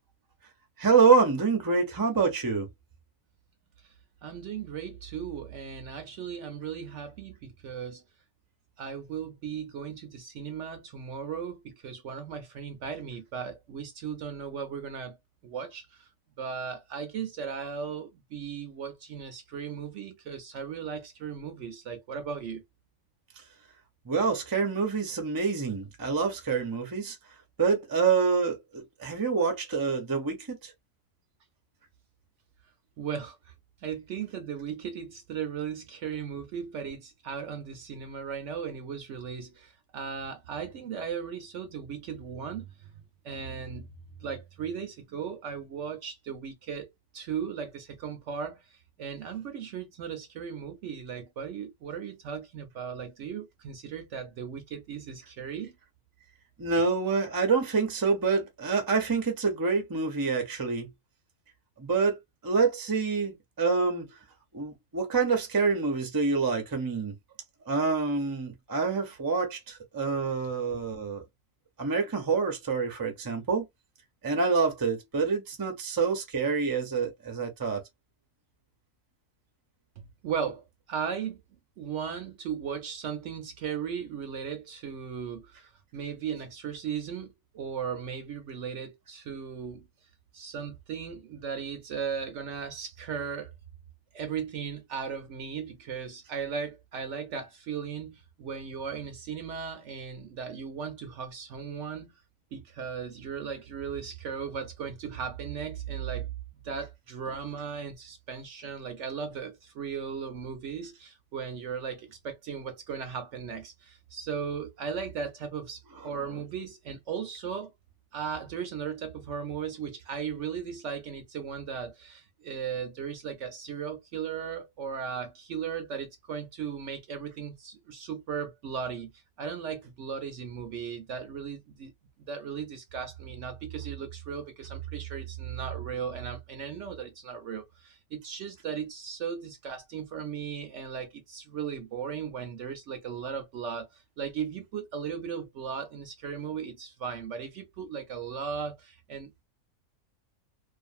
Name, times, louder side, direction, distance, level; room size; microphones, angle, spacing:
voice 1, 0.8-2.7 24.0-27.2 27.6-30.7 56.6-60.9 61.8-62.2 62.4-64.1 64.5-67.1 67.7-71.2 71.8-73.6 74.2-77.8 116.0-116.1, right 5 dB, 20° right, 0.6 m, -26 dB
voice 2, 4.2-8.0 8.8-15.2 15.4-16.1 16.4-22.6 33.0-33.5 33.8-43.9 44.2-55.8 80.0-89.9 90.3-93.5 94.1-102.2 102.5-106.3 106.6-117.7 118.1-131.9 132.3-149.4, right 7 dB, 65° right, 0.8 m, -37 dB
2.5 x 2.5 x 2.4 m
omnidirectional pair, 1.5 m